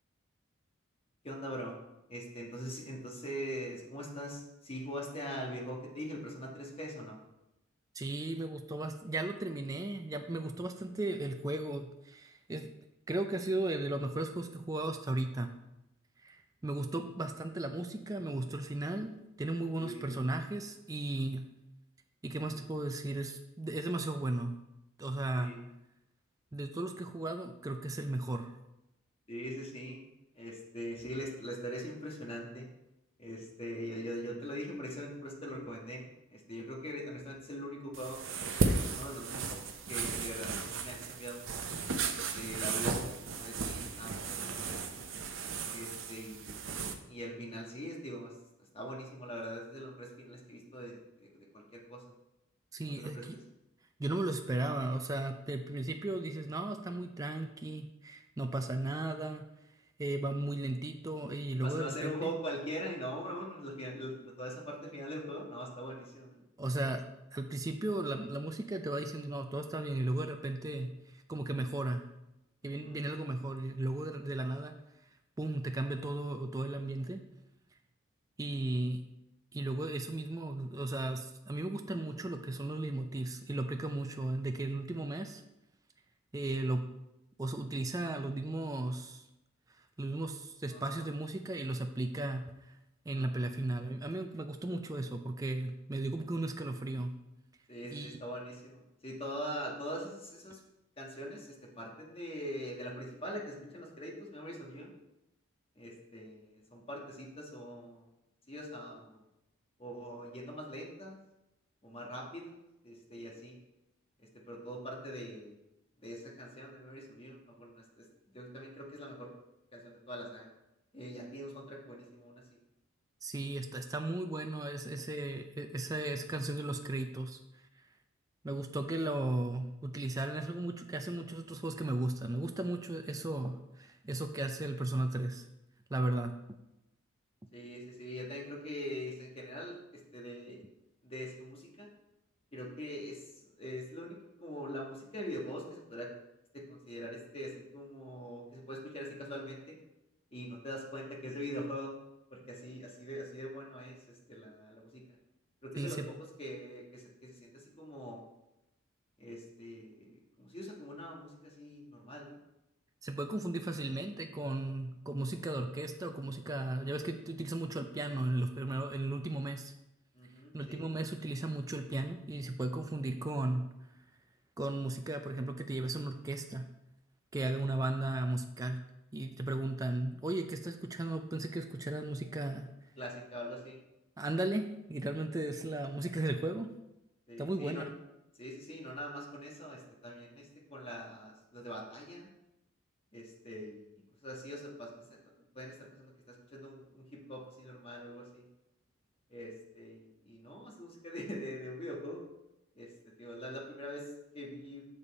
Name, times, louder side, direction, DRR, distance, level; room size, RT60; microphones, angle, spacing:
voice 1, 1.2-1.8 2.1-7.2 19.8-20.1 25.4-25.6 29.3-30.1 30.3-32.7 33.2-38.2 38.7-41.7 42.1-43.1 43.4-44.9 45.7-46.6 47.1-48.3 48.6-52.1 52.9-53.4 61.6-66.4 72.6-73.0 90.7-91.1 93.1-93.5 97.7-100.6 101.0-104.9 105.7-108.1 108.5-109.2 109.8-111.2 111.8-113.6 114.2-115.6 116.0-118.1 118.3-119.3 119.7-120.5 120.9-122.4 137.5-140.6 141.0-141.9 142.5-146.1 146.5-149.8 150.3-151.9 152.3-155.0 155.6-156.0 156.4-158.2 159.2-162.4 170.1-170.9 183.0-183.8 187.3-187.8 188.4-192.3 193.1-193.8 194.2-198.4 199.3-202.2 202.7-202.9 203.2-204.8, equal, 25° left, -2 dB, 1.3 m, -43 dB
voice 2, 7.9-12.7 13.1-15.5 16.2-21.5 22.2-24.6 25.0-25.5 26.5-28.5 52.7-53.4 54.0-59.4 60.0-62.3 66.6-67.0 67.3-72.1 72.6-74.8 75.4-77.3 78.4-79.0 79.5-85.4 86.3-86.9 87.4-89.3 90.0-92.5 93.1-97.1 97.9-98.2 123.2-127.4 128.4-135.5 135.9-136.3 155.8-156.1 163.0-169.7 170.5-173.6 174.6-176.7 177.3-178.8 179.1-182.7 184.2-186.7 187.4-187.9, right 2 dB, 15° right, 6 dB, 0.3 m, -36 dB
sound 1, 37.9-46.9, right 4 dB, 70° right, 0.7 m, -35 dB
6.8 x 5.3 x 4.1 m, 0.92 s
head